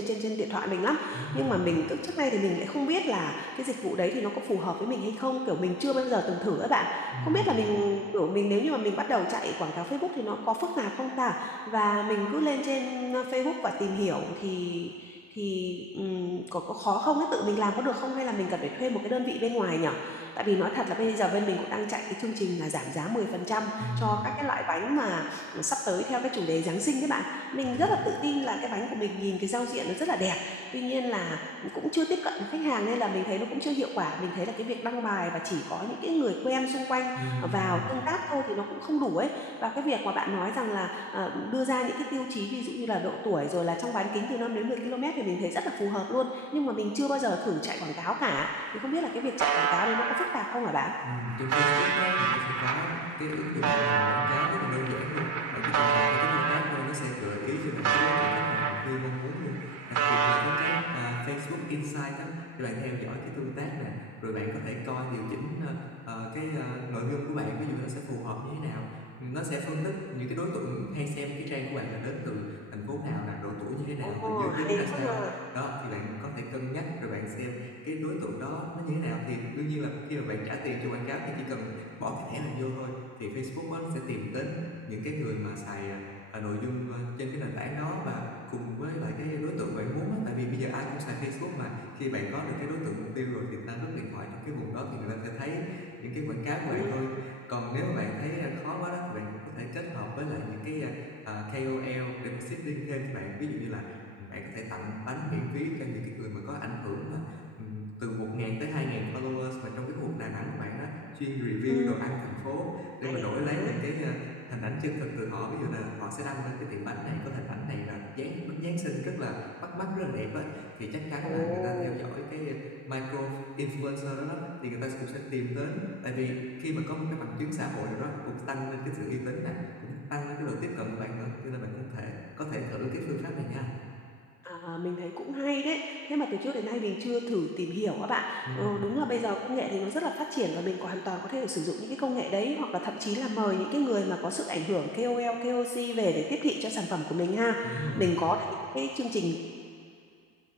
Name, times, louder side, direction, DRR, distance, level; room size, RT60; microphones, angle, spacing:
voice 1, 0.0-50.9 74.0-75.3 96.7-96.9 111.7-111.9 113.0-113.7 121.2-121.9 134.4-149.4, left 1 dB, 5° left, 2 dB, 1.0 m, -30 dB
voice 2, 1.1-1.7 7.1-7.6 23.8-24.3 27.7-27.9 37.2-37.9 51.0-82.9 83.2-84.6 84.9-86.0 86.3-99.3 99.5-133.7 138.5-138.9 147.6-148.2, left 1 dB, 45° left, -2 dB, 3.3 m, -34 dB
sound 1, 48.4-48.5 48.7-50.3 50.9-56.7 57.1-59.1 59.4-61.2, right 6 dB, 45° right, 1.5 m, -28 dB
14.5 x 11.5 x 4.8 m, 2.2 s
hypercardioid pair, 70°, 37 cm